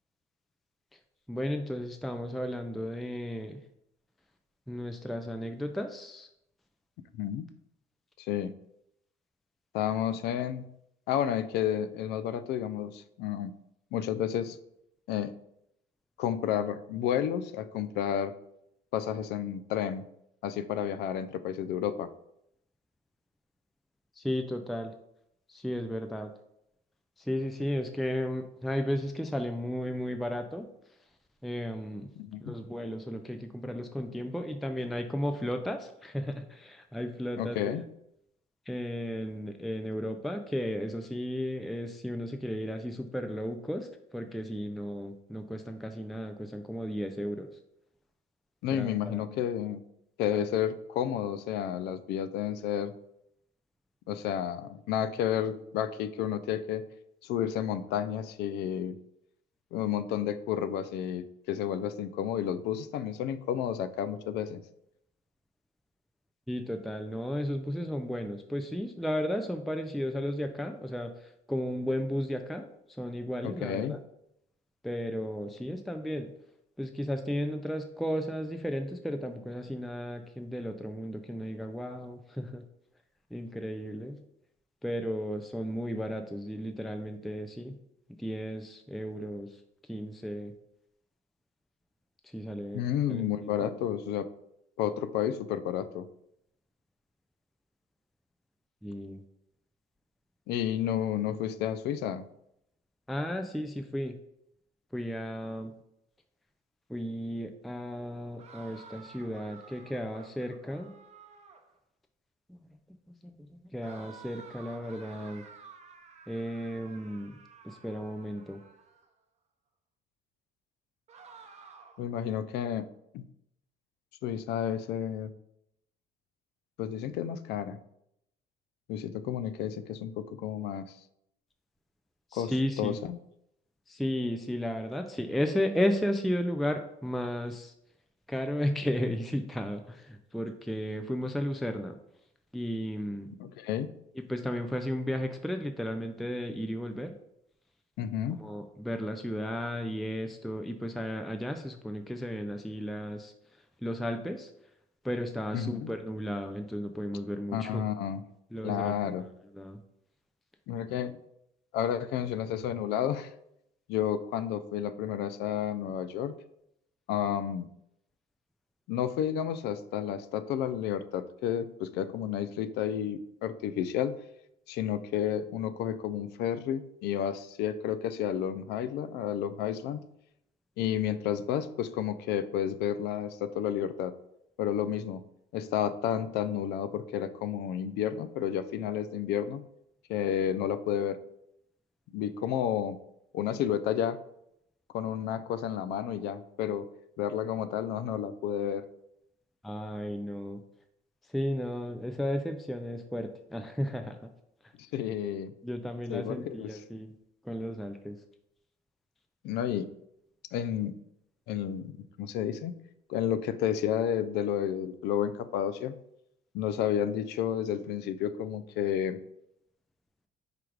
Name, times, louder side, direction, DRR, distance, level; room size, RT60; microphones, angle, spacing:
voice 1, 1.3-3.6 4.7-6.3 24.1-25.0 25.5-26.3 27.2-31.0 31.4-32.1 32.4-37.8 38.7-47.5 48.7-49.2 50.3-50.4 66.5-74.0 74.8-76.3 76.8-82.6 83.3-84.2 84.8-87.8 88.2-89.6 89.9-90.5 92.2-93.4 93.6-93.8 98.8-99.2 103.1-104.2 104.9-105.8 106.9-110.9 112.5-112.6 113.1-115.5 116.3-117.4 117.6-118.6 132.3-133.0 133.9-137.7 138.3-142.0 142.5-143.3 144.1-147.1 148.4-154.5 155.0-157.8 158.5-158.9 159.5-159.8 199.6-200.6 201.3-204.3 204.6-204.7 205.6-207.2 207.4-208.2, equal, ahead, 6 dB, 0.3 m, -34 dB
voice 2, 8.2-8.5 9.7-10.7 11.1-13.5 13.9-14.6 15.1-15.3 16.2-18.4 18.9-20.1 20.4-22.1 32.2-32.5 37.4-37.8 48.6-49.8 50.2-52.9 54.1-56.8 57.2-59.0 59.7-64.6 73.4-74.0 92.7-94.3 94.8-96.1 100.5-102.3 122.0-123.3 124.2-125.3 126.8-127.8 128.9-130.9 132.3-132.5 132.8-133.2 143.4-143.9 148.0-148.4 155.5-155.9 157.5-158.2 158.6-159.2 160.7-161.2 161.7-163.3 163.9-166.3 167.1-167.7 168.9-174.2 174.7-180.1 180.8-184.1 184.6-185.2 185.5-189.7 190.1-191.2 192.1-193.0 193.3-194.2 194.9-196.9 197.2-198.8 204.9-205.5 206.1-206.7 209.4-209.9 210.5-210.9 211.5-212.7 213.1-216.0 216.5-219.2, left 10 dB, 80° left, 13 dB, 0.4 m, -31 dB
sound 1, 108.4-111.8 113.8-119.1 121.1-122.1, right 5 dB, 40° right, 0.6 m, -52 dB
4.9 x 2.4 x 4.5 m, 0.77 s
cardioid pair, 110°, 17 cm